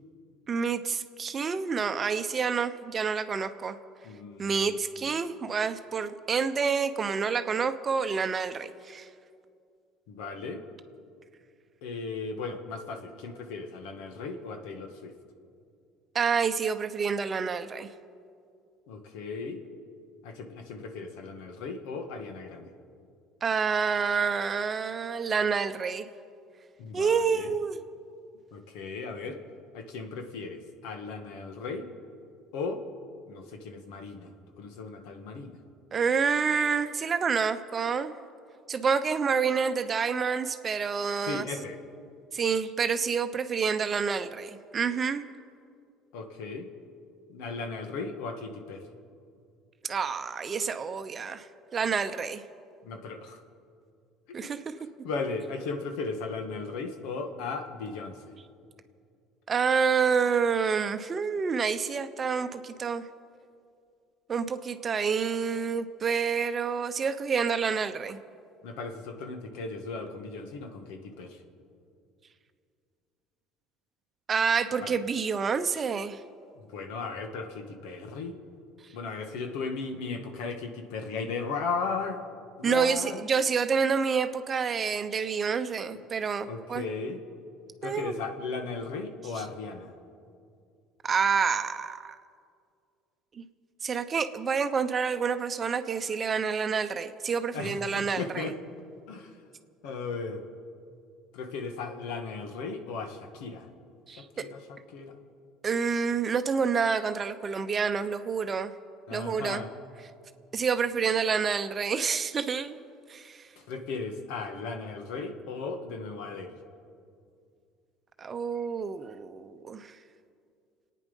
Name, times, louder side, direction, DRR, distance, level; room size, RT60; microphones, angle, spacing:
voice 1, 0.5-3.7 4.4-9.1 16.1-17.9 23.4-26.1 26.9-27.8 35.9-38.1 38.7-41.4 42.3-45.2 49.8-51.5 51.7-52.4 54.3-54.7 59.5-63.0 64.3-68.2 74.3-76.2 82.6-86.8 87.8-88.2 91.0-92.1 93.4-93.5 93.8-98.5 104.1-104.2 105.6-108.7 109.1-109.6 110.5-112.8 113.1-113.5 118.2-120.0, right 6 dB, 30° right, 9 dB, 0.7 m, -28 dB
voice 2, 4.0-5.1 10.1-10.6 11.8-15.1 18.9-19.6 20.2-22.7 26.8-27.5 28.5-29.4 29.7-31.9 32.5-32.8 33.3-34.3 34.6-35.6 41.2-41.8 46.1-46.6 47.3-48.8 52.8-53.4 54.4-54.5 55.0-58.3 68.6-71.4 74.8-75.0 76.5-78.3 78.9-82.2 82.6-83.2 85.9-86.0 86.5-87.2 87.8-89.9 97.5-98.5 99.1-99.4 99.8-100.4 101.3-103.7 104.2-105.2 109.1-109.7 113.6-116.6, left 4 dB, 85° left, 5 dB, 1.8 m, -36 dB
27.5 x 9.4 x 5.5 m, 2.4 s
cardioid pair, 135°, 0 cm